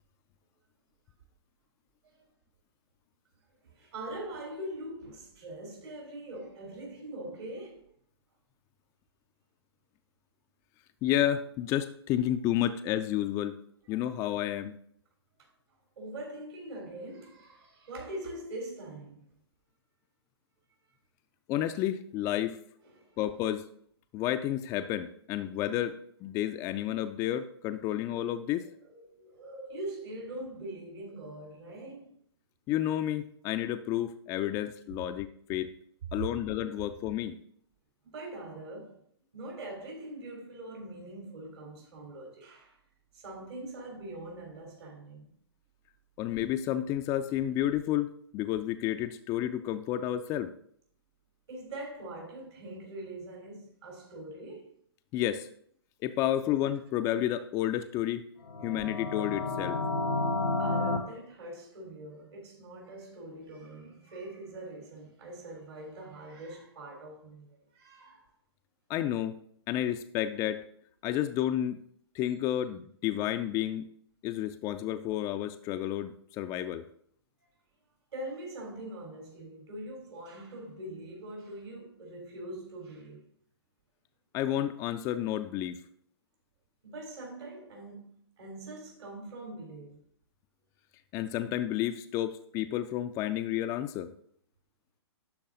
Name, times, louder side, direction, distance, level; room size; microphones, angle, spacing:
voice 1, 3.7-7.9 13.9-14.0 16.0-19.2 22.8-23.2 28.6-32.1 38.0-39.0 39.3-42.8 43.1-45.3 51.5-54.7 60.6-68.3 78.1-83.2 86.8-90.0, right 1 dB, 70° right, 3.4 m, -43 dB
voice 2, 11.0-13.5 13.9-14.8 21.5-22.6 23.2-23.7 24.1-28.6 32.7-35.7 36.1-37.4 46.2-50.5 55.1-55.5 56.0-58.3 58.6-59.8 68.9-69.4 69.7-70.6 71.0-71.8 72.1-73.8 74.2-76.8 84.3-85.8 91.1-94.1, left 12 dB, 20° left, 0.3 m, -31 dB
sound 1, 58.4-61.0, left 2 dB, 85° left, 1.3 m, -30 dB
11.5 x 3.9 x 3.9 m
hypercardioid pair, 125°, 14 cm